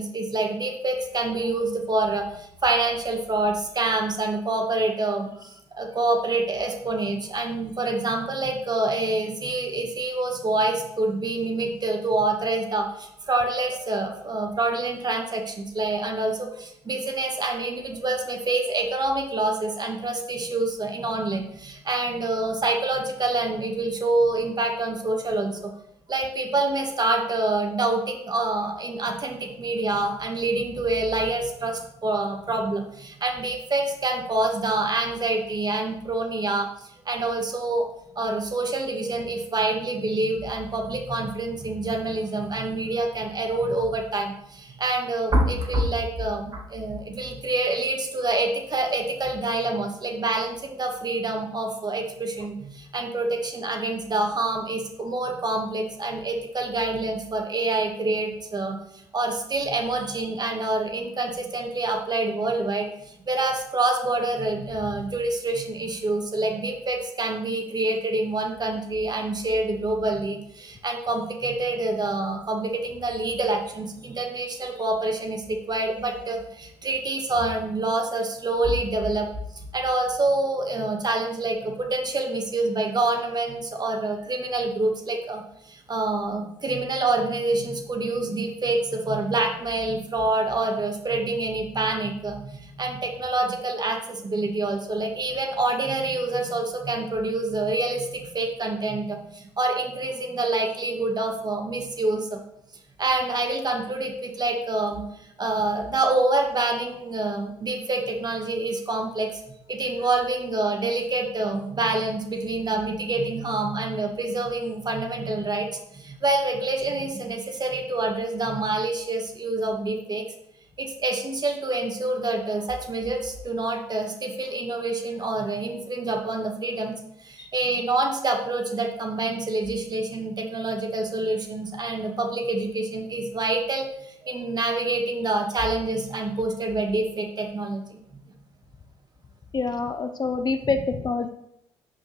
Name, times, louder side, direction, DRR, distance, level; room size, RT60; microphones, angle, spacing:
voice 1, 0.0-25.7 26.1-36.7 37.1-37.9 38.2-58.8 59.1-62.9 63.3-79.3 79.7-85.4 85.7-102.4 103.0-105.0 105.4-109.3 109.7-120.2 120.8-127.0 127.2-133.9 134.2-138.0, right 2 dB, 30° right, 3 dB, 2.1 m, -26 dB
voice 2, 139.5-141.3, left 4 dB, 30° left, 8 dB, 0.7 m, -26 dB
6.9 x 5.1 x 7.0 m, 0.76 s
hypercardioid pair, 55°, 13 cm